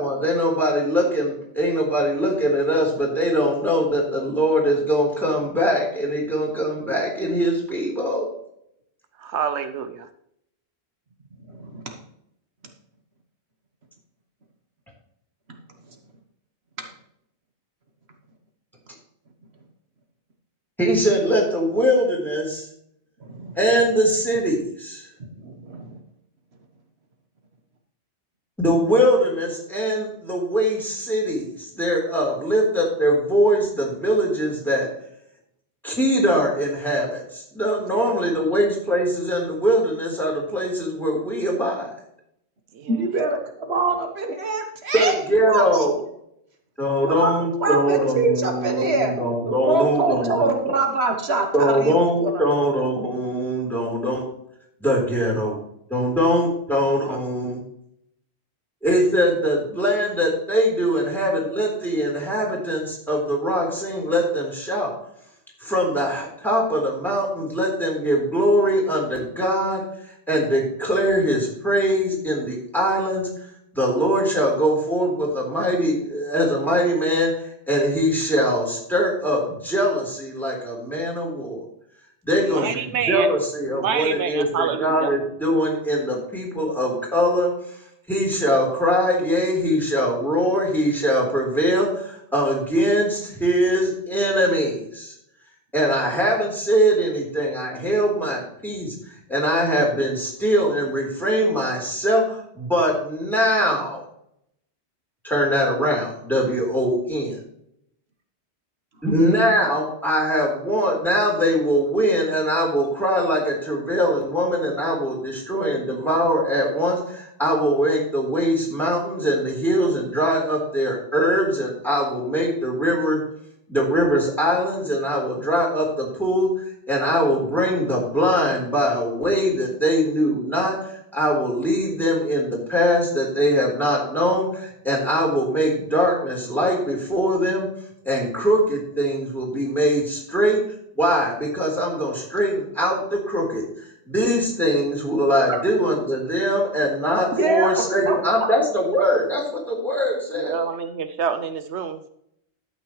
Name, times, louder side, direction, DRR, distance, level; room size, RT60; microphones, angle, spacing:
voice 1, 0.0-8.3 20.8-22.7 23.6-25.1 28.6-34.9 35.8-41.9 44.9-46.0 46.8-50.7 51.5-54.3 54.8-55.6 55.9-57.6 58.8-64.9 65.6-73.3 73.7-81.6 82.2-87.5 88.1-95.1 95.7-104.0 105.2-107.4 109.0-123.2 123.7-137.7 138.1-140.6 141.0-150.5, equal, ahead, -3 dB, 3.9 m, -22 dB
voice 2, 9.2-10.1 37.9-38.2 42.7-43.1 50.0-50.1 57.1-57.2 82.4-83.3 83.7-85.1 150.3-152.0, right 7 dB, 85° right, 10 dB, 1.0 m, -27 dB
voice 3, 11.5-12.0 16.8-16.9 23.2-23.5 25.4-26.0 42.9-45.1 45.5-45.8 47.0-47.3 47.6-49.1 49.5-52.4 145.5-145.6 147.4-148.2, right 3 dB, 70° right, 4 dB, 1.5 m, -24 dB
12.0 x 9.0 x 3.2 m, 0.73 s
omnidirectional pair, 1.1 m